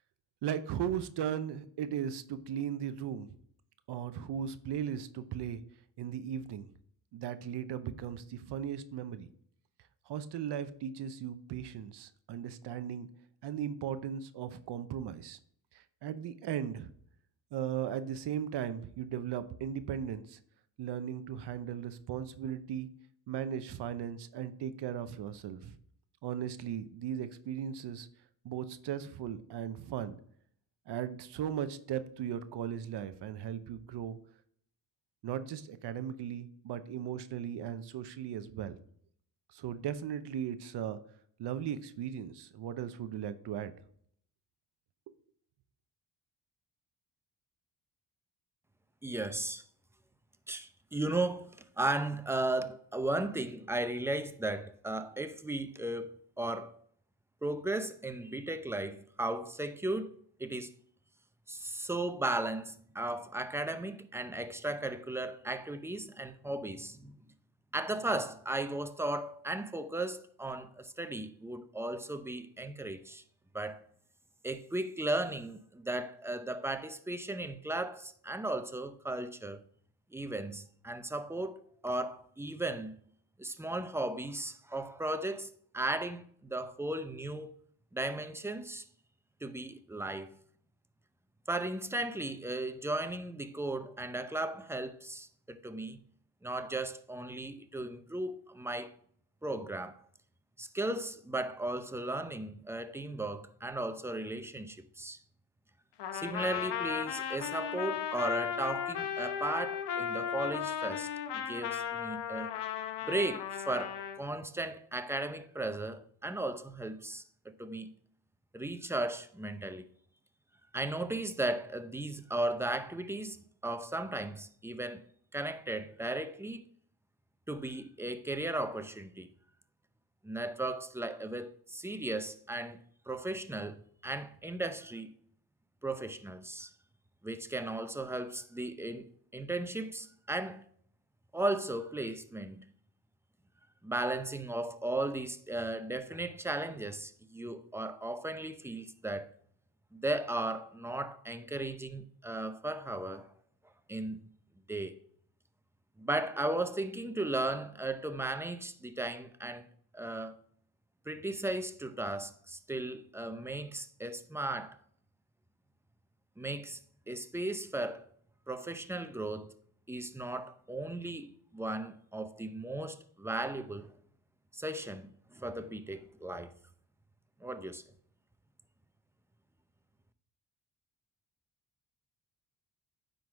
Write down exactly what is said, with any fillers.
Like whose turn it is to clean the room or whose playlist to play in the evening. That later becomes the funniest memory. Hostel life teaches you patience, understanding, and the importance of compromise. At the end, uh, at the same time, you develop independence, learning to handle responsibility, manage finance, and take care of yourself. Honestly, these experiences, both stressful and fun, add so much depth to your college life and help you grow not just academically but emotionally and socially as well. So, definitely, it's a lovely experience. What else would you like to add? Yes. You know, and uh, one thing I realized that uh, if we uh, are progress in B Tech life, how secured it is, so balance of academic and extracurricular activities and hobbies. At the first, I was thought and focused on study would also be encouraged, but a quick learning that uh, the participation in clubs and also culture events and support or even small hobbies of projects adding the whole new dimensions to be life. For instantly uh, joining the code and a club helps to me not just only to improve my program skills but also learning uh, teamwork and also relationships. Similarly, plays a support or a talking a part in the college fest gives me a break for constant academic pressure and also helps to me recharge mentally. I noticed that uh, these are the activities of sometimes even connected directly to be a career opportunity. Networks like with serious and professional and industry professionals, which can also helps the in- internships and also placement. Balancing of all these uh, definite challenges, you are oftenly feels that they are not encouraging uh, for hour in day. But I was thinking to learn uh, to manage the time and uh, criticize to task still uh, makes a smart makes a space for professional growth is not only one of the most valuable session for the B Tech life. What do you say?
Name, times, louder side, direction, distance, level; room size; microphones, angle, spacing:
voice 1, 0.4-3.3 3.9-5.6 6.0-6.7 7.1-9.3 10.1-13.1 13.4-15.4 15.7-16.9 17.5-20.4 20.8-22.9 23.3-25.7 26.2-28.1 28.4-30.1 30.9-34.2 35.2-38.8 39.5-41.0 41.4-43.7, right 9 dB, 75° right, 0.8 m, -37 dB
voice 2, 49.0-49.6 50.5-56.8 57.4-60.7 61.5-67.2 67.7-73.2 73.5-73.8 74.4-79.6 80.1-82.9 83.4-87.5 87.9-88.8 89.4-90.3 91.5-96.0 96.4-98.9 99.4-100.0 100.6-105.2 106.1-111.1 111.3-112.5 113.0-117.9 118.5-119.9 120.7-125.0 125.3-126.6 127.5-129.3 130.2-135.1 135.8-136.7 137.2-139.1 139.3-140.7 141.3-142.6 143.8-149.3 149.9-153.3 153.9-154.2 154.7-155.0 156.0-159.7 159.9-160.4 161.1-164.8 166.4-166.8 167.1-168.1 168.5-169.5 169.9-173.9 174.5-176.5 177.4-177.8, right 2 dB, 5° right, 0.6 m, -36 dB
Trumpet, 106.0-114.2, left 8 dB, 85° left, 0.9 m, -36 dB
9.8 x 4.0 x 4.6 m
cardioid pair, 85°, 41 cm